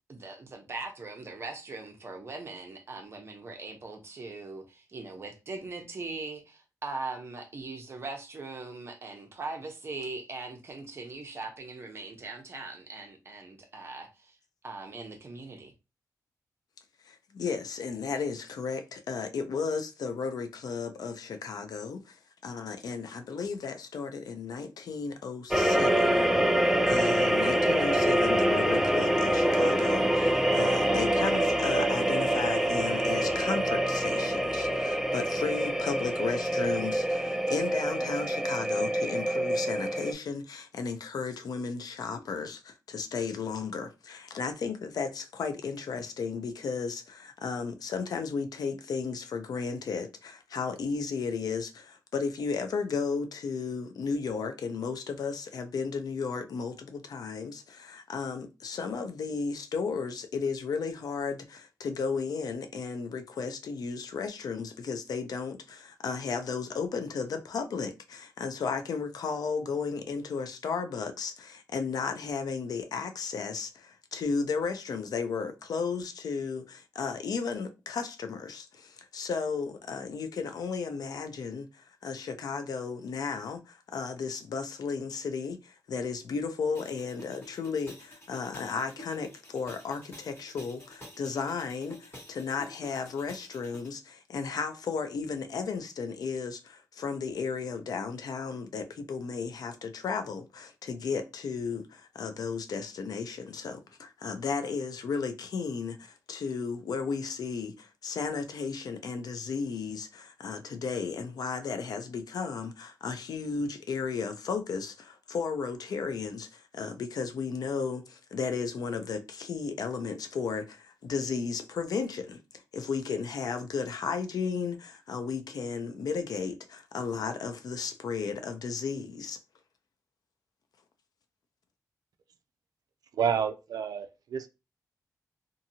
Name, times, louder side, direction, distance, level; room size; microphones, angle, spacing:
voice 1, 0.1-14.4 14.6-15.7, right 3 dB, 40° right, 0.8 m, -40 dB
voice 2, 17.0-26.3 26.9-122.4 122.7-129.4, left 5 dB, 80° left, 0.5 m, -34 dB
sound 1, 25.5-40.1, right 1 dB, 5° right, 0.3 m, -26 dB
sound 2, 86.7-93.9, equal, 30° left, 1.3 m, -50 dB
voice 3, 133.1-134.5, right 7 dB, 85° right, 0.3 m, -29 dB
2.7 x 2.6 x 2.7 m
wide cardioid pair, 130°, 6 cm